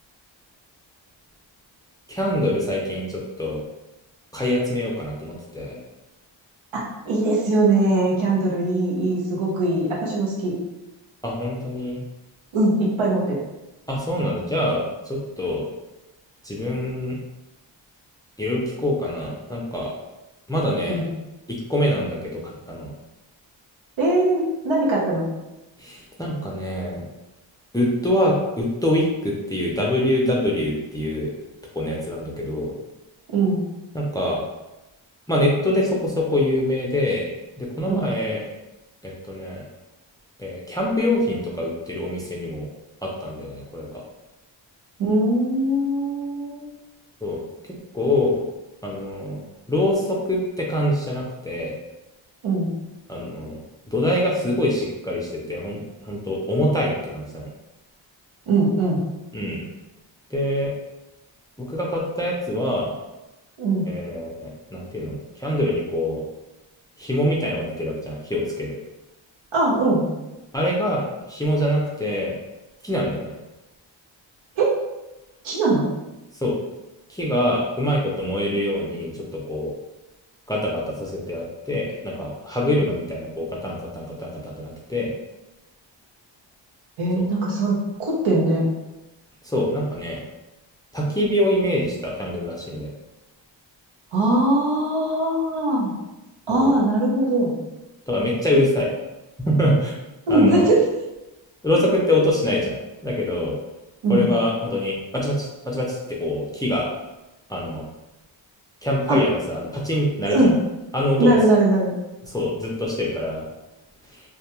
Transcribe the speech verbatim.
キャンドル最近ちょっと買い集めようかなと思ってて。あ、いいですよね。キャンドルいい、いい、すごくいい。私も好き。あ、本当に。うん、いっぱい持ってる。あ、そうなんだ。じゃあ、ちょっと自分、いろいろ聞こうかな。なんか、まだね、うん。いっこめなんだけど買ったの。えー、何買ったの？なんかね、ウッドワーク、ウッドウィックっていう ダブリューダブリュー っていうとこのやつなんだけど、うん、なんか、まあネットでそこそこ有名で、で、この前、えっとね、えーキャンプ用品とか売ってるお店にもあったんだよね、これが。うーん。そう、結構、あの、ろうそくって感じじゃなくて、うん。あの、土台がすごいしっかりしてて、ほん、ほんと重たいって感じなの。うん。うん。うん。で、僕が買ったやつは、うん。えー、なんていうの、キャンドルにこう、紐みたいなのがつけるわけじゃん、火をつける。あ、うん。あれが紐じゃなくて、木なんだよね。木なの？そう。木がうまいこと燃えるように、ちょっとこう、ガタガタさせてあって、なんか歯車みたいな、こう、ガタンガタンガタンガタンってなってて、えー、なんかさ、凝ってるね。そう、なんかね、焚き火をイメージしたキャンドルらしいんだよ。ああ、ああ、なるほだからめっちゃうるさい。ど。あうん、全然。の、ろうそくって音しないじゃん。だけど、これうん。は本当にバチバチバチバチってこう木が、あの、キャンプファイヤーあ、がさ、パチンってなるじゃん。うん。あの音をなるなるなる。そう、ずっとしてるから、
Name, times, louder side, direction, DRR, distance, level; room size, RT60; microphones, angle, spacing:
voice 1, 2.1-3.6 4.3-5.8 11.2-12.0 13.9-15.7 16.4-17.2 18.4-19.9 20.5-21.1 21.5-22.9 25.8-27.0 27.7-31.3 31.7-32.7 33.9-34.4 35.3-37.2 37.6-38.5 39.0-39.6 40.4-42.7 43.0-44.0 47.2-47.4 47.9-48.4 48.8-49.4 49.7-51.8 53.1-53.6 53.9-57.5 59.3-59.6 60.3-60.7 61.6-62.9 63.9-66.2 67.0-68.8 70.5-72.4 72.8-73.4 76.3-76.5 77.1-79.7 80.5-85.1 87.2-87.3 89.4-90.2 90.9-92.9 96.5-96.7 98.1-98.9 99.4-99.9 100.3-100.7 101.6-103.6 104.1-106.9 107.5-107.8 108.8-110.5 110.9-111.4 112.2-113.4 114.1-114.2, left 1 dB, 10° left, -3 dB, 0.4 m, -24 dB
voice 2, 6.7-10.5 12.5-13.4 20.9-21.1 24.0-25.3 33.3-33.6 37.9-38.0 45.0-46.6 52.4-52.7 58.5-59.0 63.6-63.9 69.5-70.1 74.6-74.7 75.4-75.9 87.0-88.7 94.1-95.9 96.5-97.5 100.3-100.8 104.0-104.3 109.1-109.2 110.3-110.5 111.2-111.9, right 2 dB, 75° right, -3 dB, 0.8 m, -20 dB
2.3 x 2.2 x 2.9 m, 1.0 s
cardioid pair, 70°, 47 cm